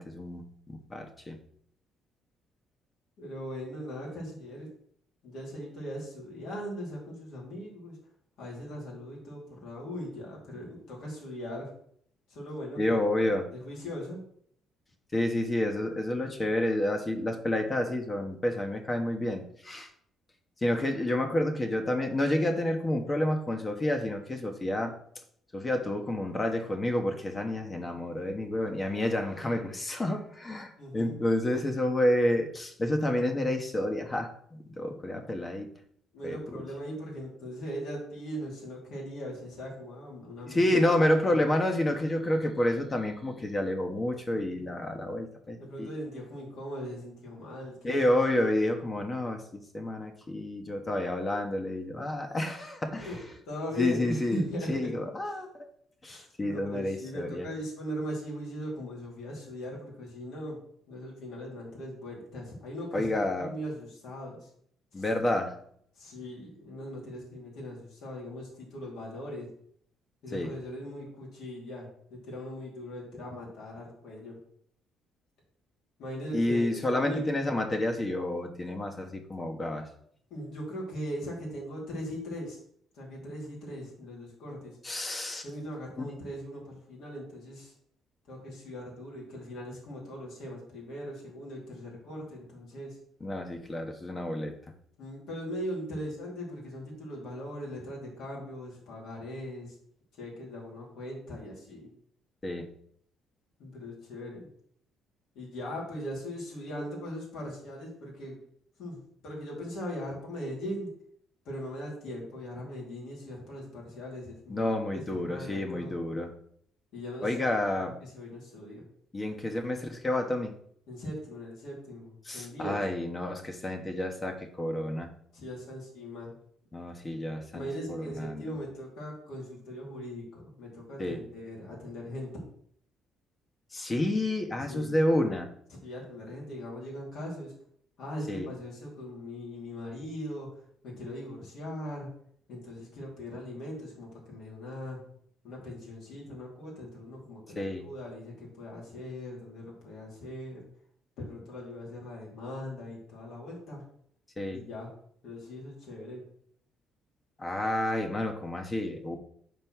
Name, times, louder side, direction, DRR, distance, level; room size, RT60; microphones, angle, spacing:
voice 1, 0.0-1.4 12.8-13.5 15.1-19.9 20.6-24.9 25.5-35.7 36.2-36.4 40.5-45.9 47.8-53.1 53.8-54.4 54.7-55.7 56.0-57.4 62.9-63.5 64.9-65.5 70.3-70.5 76.3-79.8 84.8-85.4 86.0-86.1 93.2-94.6 102.4-102.7 114.5-116.3 117.2-118.0 119.1-120.5 122.3-125.1 126.7-128.6 131.0-131.2 133.7-135.5 138.3-138.5 147.6-147.9 154.4-154.6 157.4-159.2, left 1 dB, 30° left, 5 dB, 1.4 m, -29 dB
voice 2, 3.2-4.7 5.2-8.0 8.4-11.7 12.3-13.0 13.5-14.2 30.8-31.2 36.1-40.7 41.2-41.4 45.6-48.0 53.0-54.9 55.3-55.4 56.1-60.6 60.9-64.5 64.9-65.1 65.9-69.5 70.2-74.4 76.0-77.3 80.3-82.6 82.9-84.8 85.4-87.7 88.3-93.0 95.0-99.7 100.2-101.9 103.6-104.5 105.3-108.4 108.8-110.9 111.4-116.0 116.9-117.5 118.0-118.8 120.9-122.8 125.3-126.4 127.5-132.4 134.6-134.9 135.8-137.5 138.0-142.1 142.5-145.0 145.4-150.6 151.2-153.8 154.5-154.9 155.2-156.2, equal, 75° left, -3 dB, 3.2 m, -40 dB
5.4 x 4.5 x 6.2 m, 0.65 s
supercardioid pair, 65°, 0 cm